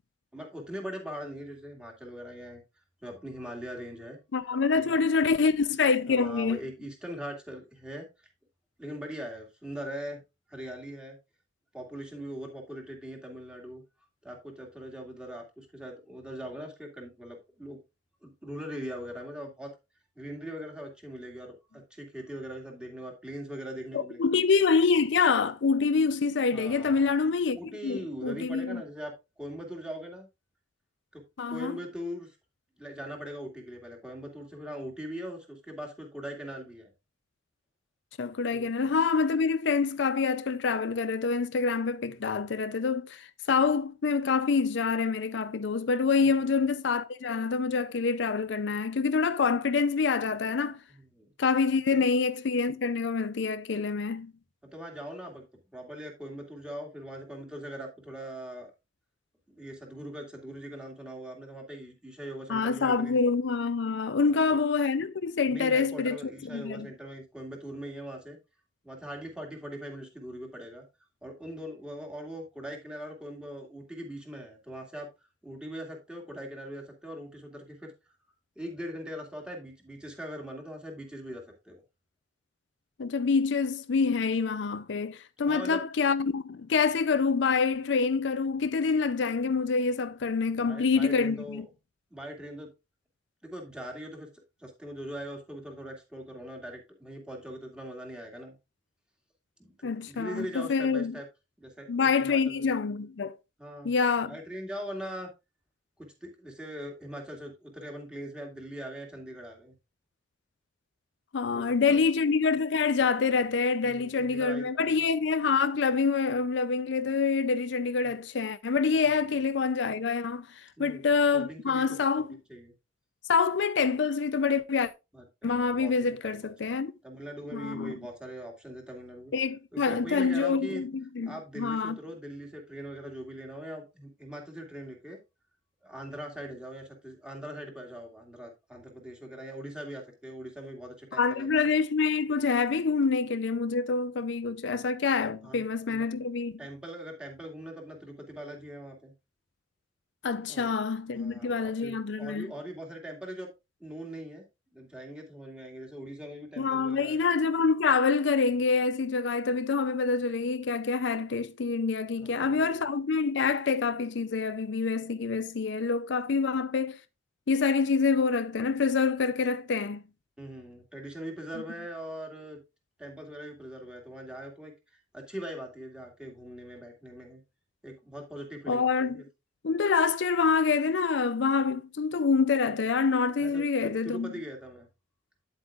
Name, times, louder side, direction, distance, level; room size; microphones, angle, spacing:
voice 1, 0.3-2.6 3.0-4.2 4.8-5.0 6.1-8.1 8.8-10.2 10.5-11.2 11.7-13.8 14.2-17.8 18.2-19.7 20.2-24.3 26.5-27.1 27.5-30.3 31.1-31.2 31.5-32.3 32.8-36.9 38.5-38.7 42.0-42.5 46.2-46.6 50.9-51.3 54.7-55.5 55.7-58.7 59.5-63.2 64.1-64.6 65.4-68.4 68.8-70.8 71.2-75.1 75.4-77.9 78.6-81.8 85.4-85.8 90.5-91.7 92.1-92.7 93.4-94.3 94.6-98.6 99.6-101.2 101.6-102.7 103.6-103.9 104.3-105.3 106.0-109.8 111.5-112.0 113.8-115.0 118.0-118.1 119.0-119.5 120.8-121.0 121.3-122.0 122.5-122.7 125.1-126.8 127.0-129.3 129.7-130.8 131.3-135.2 135.8-141.5 145.4-146.0 146.6-149.1 150.5-150.8 151.1-153.5 153.8-154.4 154.7-157.2 162.2-162.9 170.4-172.6 173.0-174.7 175.1-177.4 177.8-179.2 183.4-184.9, equal, 5° right, 2.2 m, -41 dB
voice 2, 4.3-6.6 23.9-28.8 31.4-31.8 38.2-50.8 51.4-54.3 62.5-66.2 66.5-66.9 83.0-91.7 99.8-101.1 101.9-103.3 103.8-104.3 111.3-122.4 123.3-124.9 125.4-126.9 127.5-128.0 129.3-132.0 141.1-146.6 150.2-152.5 156.6-167.0 167.5-170.0 178.7-179.2 179.6-184.3, left 5 dB, 65° left, 0.5 m, -26 dB
9.5 x 8.1 x 2.4 m
head